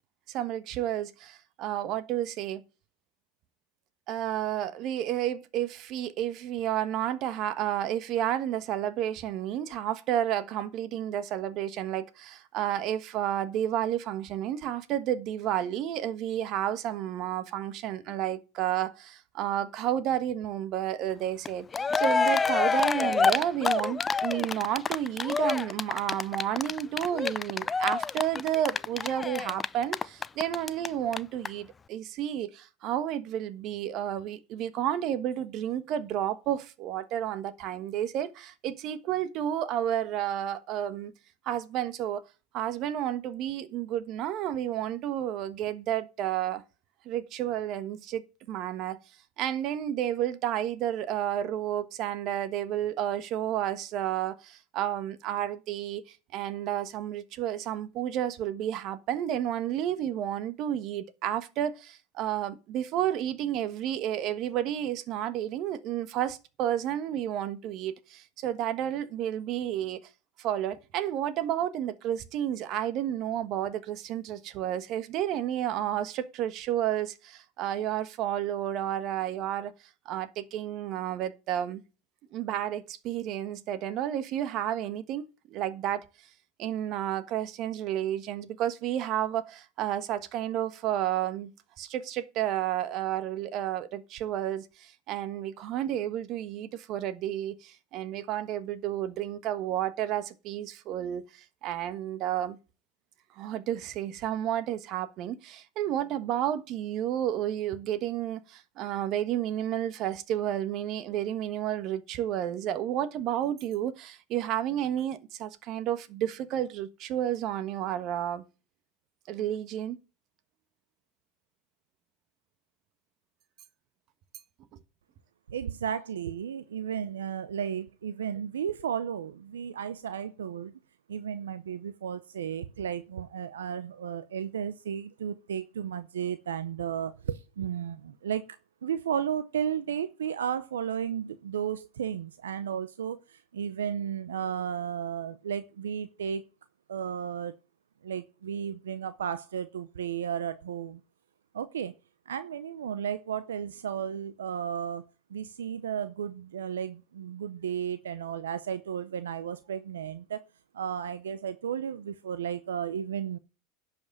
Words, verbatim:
some rituals, uh, what to say, uh we if if we if we are not a ha- uh, if we are in the celebration means after uh, completing the celebration, like uh, if uh, Diwali function means after the Diwali, uh, we have some uh, function like uh, uh, Kaudari Nomba, uh, they said. So in that Kaudari Nomba, we want we not to eat on uh, morning to evening. After the puja will happen, then only we want to eat. You see how it will be, uh, we we can't able to drink a drop of water on the time. They said it's equal to our uh, um, husband. So husband want to be good na, we want to get that uh, ritual and strict manner. And then they will tie the uh, ropes, and uh, they will uh, show us uh, um, arti, and uh, some ritual, some pujas will be happen, then only we want to eat. After uh, before eating, every e- everybody is not eating. Mm, first person we want to eat, so that will will be followed. And what about in the Christians? I didn't know about the Christian rituals. If there any uh, strict rituals uh, you are followed, or uh, you are uh, taking uh, with um, bad experience, that and all, if you have anything like that in uh, Christians religions, because we have uh, such kind of um, strict strict uh, uh, rel- uh, rituals, and we can't able to eat for a day, and we can't able to drink a water as peaceful. And um, what to say, somewhat is happening. And what about you, you getting uh, very minimal festival, mini very minimal rituals? What about you, you having any such kind of difficult rituals on your uh, religion? Exactly. Even uh, like even we follow. We I s- I told even my baby falls sick. Like uh, our uh, elders say to take to masjid, and uh, mm, like we follow till date. We are following th- those things, and also even uh, like we take uh, like we bring a pastor to prayer at home. Okay, and many more. Like what else all? Uh, we see the good uh, like good date and all. As I told when I was pregnant, uh, I guess I told you before, like uh, even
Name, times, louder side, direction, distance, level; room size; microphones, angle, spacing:
voice 1, 0.3-2.6 4.1-41.1 41.4-42.2 42.5-46.6 47.0-48.2 48.5-49.0 49.4-70.0 70.4-79.7 80.0-81.8 82.3-86.0 86.6-91.5 91.8-102.6 103.4-118.4 119.3-120.0, right 11 dB, 50° right, 1.3 m, -31 dB
Cheering, 21.5-21.6 21.7-30.9 31.1-31.2 31.4-31.5, left 5 dB, 20° left, 0.4 m, -27 dB
voice 2, 125.5-130.7 131.1-138.6 138.8-146.4 146.9-147.5 148.0-151.0 151.5-151.9 152.3-160.4 160.7-163.4, right 8 dB, 90° right, 0.6 m, -33 dB
11.0 x 5.1 x 7.7 m
hypercardioid pair, 95°, 0 cm